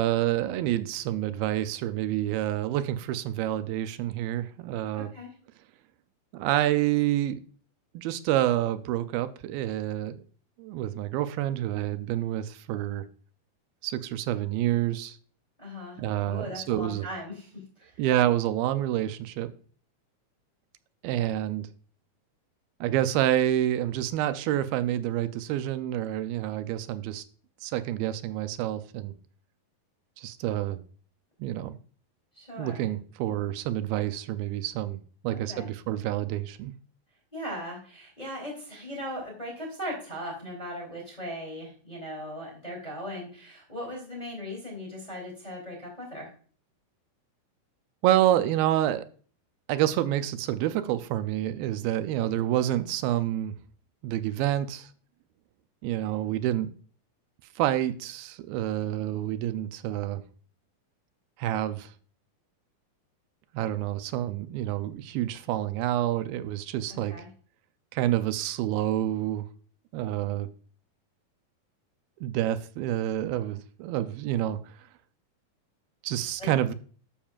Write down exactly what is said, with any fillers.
Uh, I need some advice or maybe uh, looking for some validation here. Uh, Okay. I just uh, broke up uh, with my girlfriend who I had been with for six or seven years. Uh-huh. Uh, Oh, that's a so it long was, a, time. yeah, it was a long relationship. And I guess I am just not sure if I made the right decision or, you know, I guess I'm just second guessing myself and just, uh, you know, Sure. looking for some advice or maybe some, like I said Okay. before, validation. Yeah. Yeah, it's you know, breakups are tough no matter which way, you know, they're going. What was the main reason you decided to break up with her? Well, you know, uh, I guess what makes it so difficult for me is that, you know, there wasn't some big event. You know, we didn't fight. Uh, we didn't uh, have, I don't know, some, you know, huge falling out. It was just like Okay. kind of a slow uh, death uh, of, of, you know, just Like kind of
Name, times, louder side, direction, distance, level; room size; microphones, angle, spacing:
voice 1, 0.0-5.1 6.3-7.4 7.9-10.2 10.6-13.0 13.8-15.2 16.0-17.1 18.0-19.5 21.0-21.7 22.8-27.2 27.6-29.1 30.2-30.8 31.4-31.7 32.6-35.0 35.2-36.7 48.0-49.0 49.7-53.5 54.0-54.9 55.8-56.7 57.6-60.2 61.4-61.9 63.5-67.1 67.9-69.5 69.9-70.5 72.2-74.6 76.0-76.7, right 13 dB, 90° right, 2.4 m, -28 dB
voice 2, 5.0-5.3 15.6-16.0 16.3-18.0 32.3-32.9 35.3-35.7 37.3-46.3 66.9-67.3 76.4-76.5, equal, 10° left, 2.6 m, -38 dB
11.5 x 7.3 x 2.4 m
omnidirectional pair, 4.1 m